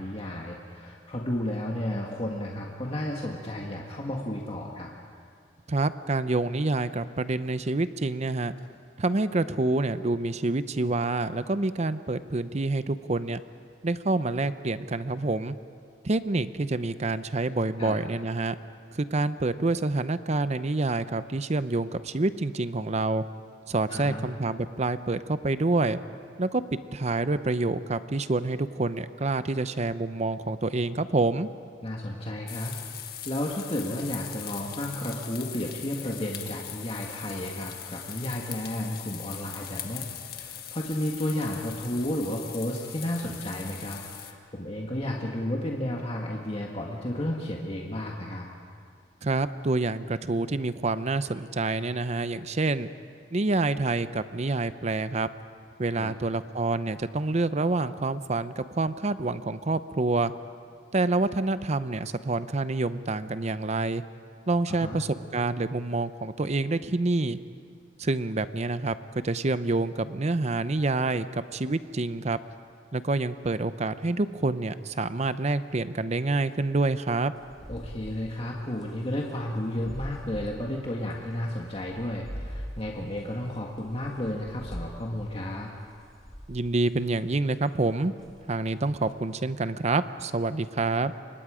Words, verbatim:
นิยายเพราะดูแล้วเนี่ยคนนะครับก็น่าจะสนใจอยากเข้ามาคุยต่อครับครับการโยงนิยายกับประเด็นในชีวิตจริงเนี่ยฮะทำให้กระทู้เนี่ยดูมีชีวิตชีวาแล้วก็มีการเปิดพื้นที่ให้ทุกคนเนี่ยได้เข้ามาแลกเปลี่ยนกันครับผมเทคนิคที่จะมีการใช้บ่อยๆเนี่ยนะฮะคือการเปิดด้วยสถานการณ์ในนิยายครับที่เชื่อมโยงกับชีวิตจริงๆของเราสอดแทรกคำถามแบบปลายเปิดเข้าไปด้วยแล้วก็ปิดท้ายด้วยประโยคครับที่ชวนให้ทุกคนเนี่ยกล้าที่จะแชร์มุมมองของตัวเองครับผมน่าสนใจครับแล้วถ้าเกิดว่าอยากจะลองสร้างกระทู้เปรียบเทียบประเด็นจากนิยายไทยครับกับนิยายแปลในกลุ่มออนไลน์แบบนี้พอจะมีตัวอย่างกระทู้หรือว่าโพสต์ที่น่าสนใจไหมครับผมเองก็อยากจะดูว่าเป็นแนวทางไอเดียก่อนที่จะเริ่มเขียนเองบ้างนะครับครับตัวอย่างกระทู้ที่มีความน่าสนใจเนี่ยนะฮะอย่างเช่นนิยายไทยกับนิยายแปลครับเวลาตัวละครเนี่ยจะต้องเลือกระหว่างความฝันกับความคาดหวังของครอบครัวแต่ละวัฒนธรรมเนี่ยสะท้อนค่านิยมต่างกันอย่างไรลองแชร์ประสบการณ์หรือมุมมองของตัวเองได้ที่นี่ซึ่งแบบนี้นะครับก็จะเชื่อมโยงกับเนื้อหานิยายกับชีวิตจริงครับแล้วก็ยังเปิดโอกาสให้ทุกคนเนี่ยสามารถแลกเปลี่ยนกันได้ง่ายขึ้นด้วยครับโอเคเลยครับครูวันนี้ก็ได้ความรู้เยอะมากเลยแล้วก็ได้ตัวอย่างที่น่าสนใจด้วยไงผมเองก็ต้องขอบคุณมากเลยนะครับสำหรับข้อมูลครับยินดีเป็นอย่างยิ่งเลยครับผมทางนี้ต้องขอบคุณเช่นกันครับสวัสดีครับ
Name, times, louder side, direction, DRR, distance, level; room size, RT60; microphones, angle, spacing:
voice 1, 0.0-4.9 17.8-18.0 23.9-24.3 31.8-33.0 33.3-48.5 55.9-56.1 64.7-65.0 77.7-85.7, left 1 dB, 30° left, -1 dB, 1.6 m, -32 dB
voice 2, 5.7-8.5 9.0-13.4 13.8-15.5 16.0-18.6 18.9-23.2 23.7-26.0 26.4-31.5 49.2-52.9 53.3-55.3 55.8-60.3 60.9-64.0 64.5-67.4 68.0-72.4 72.9-77.3 86.5-88.1 88.5-91.1, right 2 dB, 40° right, 13 dB, 0.7 m, -27 dB
sound 1, 32.5-44.3, left 10 dB, 55° left, 1.6 m, -41 dB
sound 2, 77.4-85.1 85.7-87.9 88.2-89.4, equal, ahead, 2.9 m, -43 dB
28.5 x 24.5 x 5.0 m, 2.2 s
head